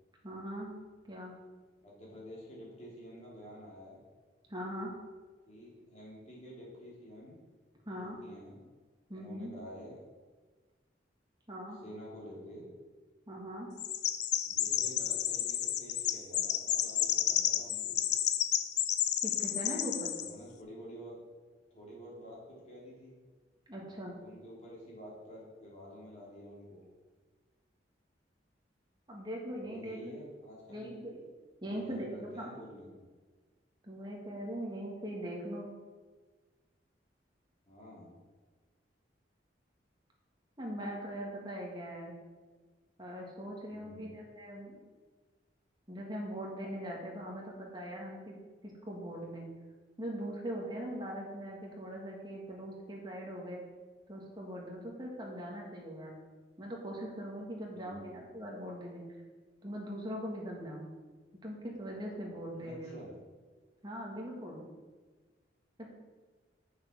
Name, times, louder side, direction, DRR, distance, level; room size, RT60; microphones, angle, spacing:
voice 1, 0.2-0.8 1.0-1.3 4.5-4.9 7.9-8.2 9.1-9.5 11.5-11.8 13.3-13.7 19.2-20.1 23.7-24.2 29.1-30.1 30.7-31.2 31.6-32.5 33.8-35.7 40.6-42.1 43.0-44.7 45.9-48.4 48.6-49.5 50.0-53.6 54.1-56.2 56.6-59.0 59.6-60.9 61.4-63.0 63.8-64.7 65.8-65.9, equal, 25° right, -2 dB, 1.8 m, -41 dB
voice 2, 1.8-4.0 5.5-7.4 7.9-8.6 9.1-10.0 11.8-12.6 14.4-18.2 20.2-21.2 21.7-23.2 24.1-26.8 29.6-30.9 31.6-33.1 37.7-38.2 43.7-44.1 57.7-58.2 62.6-63.1, equal, 35° left, -5 dB, 3.0 m, -49 dB
Chirp tweet, 13.8-20.3, left 11 dB, 60° left, 0.5 m, -31 dB
7.3 x 6.6 x 6.0 m, 1.4 s
head